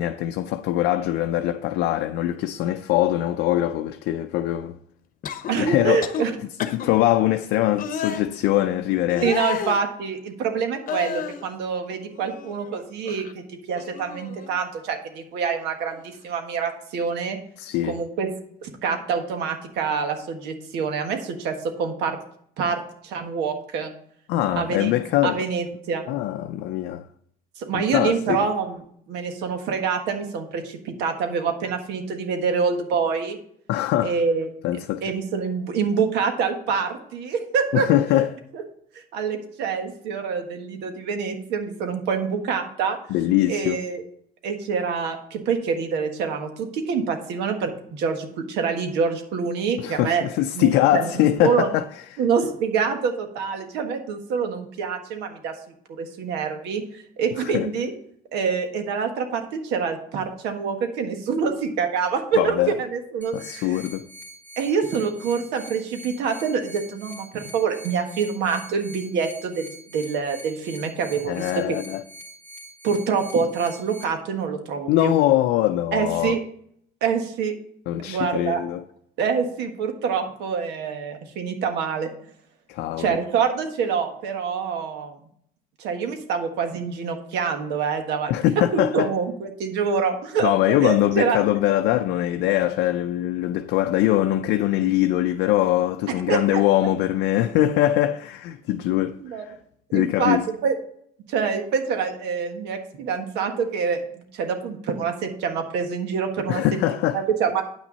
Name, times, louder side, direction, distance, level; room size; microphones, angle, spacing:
voice 1, 0.0-4.8 5.6-6.1 6.6-9.3 17.6-18.0 24.3-25.4 26.1-27.0 27.7-28.5 33.7-34.2 34.6-35.0 37.7-38.4 43.1-43.8 49.8-51.9 52.1-52.2 57.4-57.7 62.4-62.7 63.3-64.1 71.3-72.0 74.9-76.4 77.9-78.8 82.7-83.2 88.3-89.1 90.4-99.5 99.9-100.4 106.5-107.2, left 13 dB, 90° left, 0.5 m, -22 dB
sound 1, 5.2-5.6 6.0-6.2 6.6-6.9 7.8-8.2 9.1-9.8 10.9-11.5 11.9-12.8 13.1-13.3 13.8-14.5 15.8-16.0, left 7 dB, 55° left, 0.8 m, -31 dB
voice 2, 5.5-6.3 9.2-17.4 17.8-18.3 18.6-22.2 22.6-23.9 24.6-24.9 25.2-26.0 27.6-28.8 29.1-33.4 34.0-34.5 35.0-37.9 38.1-38.6 39.1-43.0 43.5-44.0 44.4-50.2 50.5-51.7 52.2-55.5 56.0-57.9 58.3-63.8 64.6-71.8 72.8-75.1 75.9-76.4 77.0-77.5 78.0-78.6 79.2-82.1 83.0-85.1 85.8-88.3 88.7-91.4 96.3-96.6 99.2-99.4 99.9-100.7 101.3-106.6 107.1-107.6, right 6 dB, 85° right, 1.6 m, -26 dB
high piched alarm, 63.2-74.0, right 1 dB, 10° left, 1.4 m, -44 dB
9.0 x 6.1 x 4.0 m
cardioid pair, 110°, 17 cm